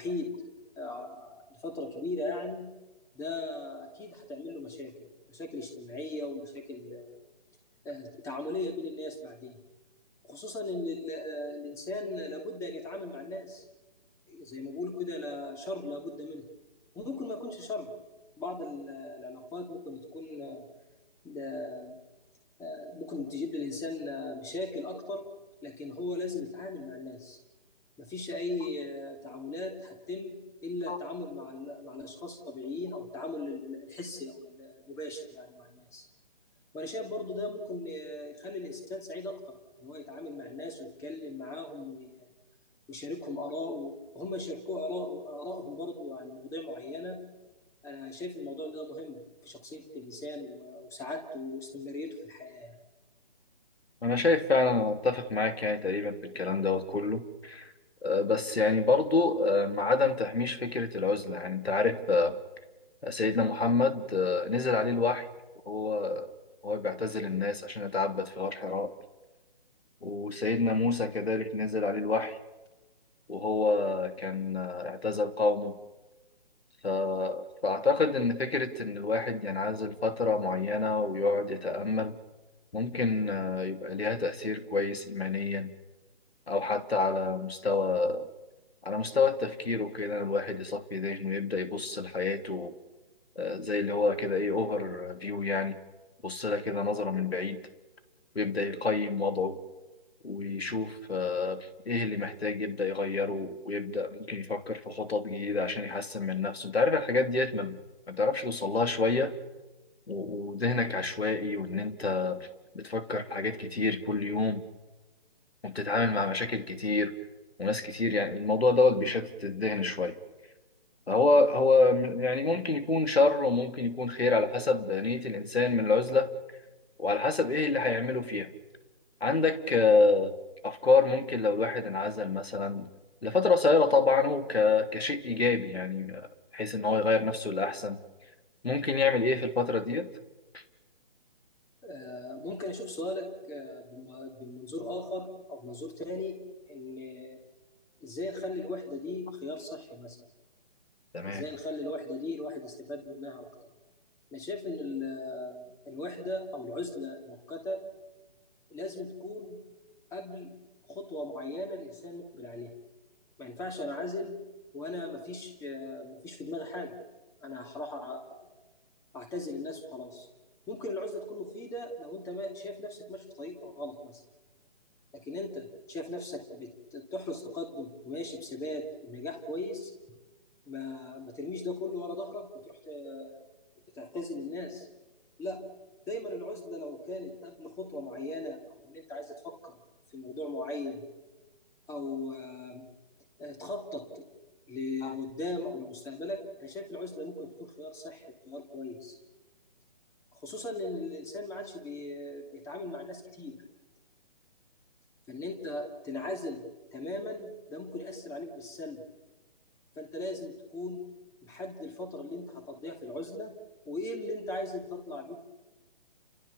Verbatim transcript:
اكيد لفتره كبيره يعني ده اكيد هتعمل له مشاكل مشاكل اجتماعيه ومشاكل تعامليه بين الناس بعدين، خصوصا ان الانسان لابد ان يتعامل مع الناس زي ما بقول كده، لا شر لابد منه وممكن ما يكونش شر. بعض العلاقات ممكن تكون ممكن تجيب للانسان مشاكل اكتر، لكن هو لازم يتعامل مع الناس. مفيش اي تعاملات هتتم الا التعامل مع مع الاشخاص الطبيعيين او التعامل الحسي او المباشر يعني مع الناس. وانا شايف برضو ده ممكن يخلي الانسان سعيد اكتر، ان هو يتعامل مع الناس ويتكلم معاهم ويشاركهم اراءه وهم يشاركوا ارائهم برضو عن مواضيع معينه. انا شايف الموضوع ده مهم في شخصيه الانسان وسعادته واستمراريته في الحياه. انا شايف فعلا، انا اتفق معاك يعني تقريبا بالكلام دوت كله، بس يعني برضو مع عدم تهميش فكرة العزلة. يعني انت عارف سيدنا محمد نزل عليه الوحي وهو هو بيعتزل الناس عشان يتعبد في غار حراء، وسيدنا موسى كذلك نزل عليه الوحي وهو كان اعتزل قومه. ف... فأعتقد إن فكرة إن الواحد ينعزل فترة معينة ويقعد يتأمل ممكن يبقى ليها تأثير كويس إيمانيا، أو حتى على مستوى على مستوى التفكير وكده، الواحد يصفي ذهنه ويبدأ يبص لحياته زي اللي هو كده إيه أوفر فيو، يعني يبص لها كده نظرة من بعيد ويبدأ يقيم وضعه ويشوف إيه اللي محتاج يبدأ يغيره، ويبدأ ممكن يفكر في خطط جديدة عشان يحسن من نفسه. أنت عارف الحاجات ديت ما ما تعرفش توصلها شوية، وذهنك عشوائي، وإن أنت بتفكر في حاجات كتير كل يوم وبتتعامل مع مشاكل كتير وناس كتير. يعني الموضوع دوت بيشتت الذهن شوية. فهو هو يعني ممكن يكون شر وممكن يكون خير على حسب نية الإنسان من العزلة، وعلى حسب إيه اللي هيعمله فيها. عندك أفكار ممكن لو الواحد انعزل مثلا لفترة قصيرة طبعا وك- كشيء إيجابي، يعني بحيث إن هو يغير نفسه لأحسن، ممكن يعمل إيه في الفترة ديت؟ آه، ممكن اشوف سؤالك آه، بم- بمنظور اخر او منظور تاني، ان ازاي نخلي الوحده دي خيار صحي مثلا، تمام. ازاي نخلي الوحده دي الواحد يستفاد منها اكتر. انا شايف ان ال- الوحده او العزله المؤقته لازم تكون قبل خطوه معينه الانسان مقبل عليها. ما ينفعش انعزل وانا مفيش آه، مفيش في دماغي حاجه، انا هروح أع- اعتزل الناس وخلاص. ممكن العزله تكون مفيده لو انت ما شايف نفسك ماشي في طريق غلط مثلا، لكن انت شايف نفسك بتحرز تقدم وماشي بثبات ونجاح كويس، ما ما ترميش ده كله ورا ظهرك وتروح ت- تعتزل الناس. لا، دايما العزله لو كانت قبل خطوه معينه، او ان انت عايز تفكر في موضوع معين، او آه، آه، تخطط لقدام او لمستقبلك، انا شايف العزله ممكن تكون خيار صحي وخيار كويس، خصوصا ان الانسان ما عادش بي- بيتعامل مع ناس كتير. فان انت تنعزل تماما ده ممكن ياثر عليك بالسلب. فانت لازم تكون محدد الفتره اللي انت هتقضيها في العزله، وايه اللي انت عايز تطلع بيه.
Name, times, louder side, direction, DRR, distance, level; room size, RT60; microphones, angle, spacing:
voice 1, 0.0-2.7 3.1-4.9 5.3-7.1 7.8-9.6 10.2-13.6 14.3-16.5 16.9-17.9 18.4-20.7 21.2-22.0 22.6-25.3 25.6-27.4 28.0-36.0 36.7-42.3 42.9-47.2 47.8-52.8 141.8-147.4 148.0-150.2 151.3-153.5 154.3-157.8 158.7-159.6 160.1-160.5 160.9-162.7 163.4-164.4 164.7-166.9 167.4-168.5 169.1-170.3 170.7-174.2 175.1-179.9 180.7-183.4 183.9-184.9 185.4-185.6 186.1-189.8 190.1-191.1 191.9-192.9 193.4-194.3 194.7-199.2 200.4-203.6 205.3-206.6 206.9-209.0 210.0-211.0 211.4-213.5 213.8-215.4, left 2 dB, 10° left, 4 dB, 2.7 m, -38 dB
voice 2, 54.0-57.7 58.0-62.4 63.0-65.3 65.7-66.3 66.6-68.9 70.0-72.4 73.3-75.8 76.8-82.2 82.7-85.7 86.5-88.3 88.8-92.7 93.4-95.8 96.2-97.6 98.3-99.6 100.2-107.8 108.1-109.3 110.1-112.5 112.7-114.6 115.6-117.1 117.6-120.1 121.1-126.3 127.0-128.5 129.2-130.3 130.6-132.9 133.2-138.0 138.6-140.1 140.5-140.6 151.1-151.4 195.0-195.1, left 3 dB, 85° left, 8 dB, 3.0 m, -28 dB
30.0 x 25.0 x 7.1 m, 1.1 s
figure-of-eight pair, 155°, 30 cm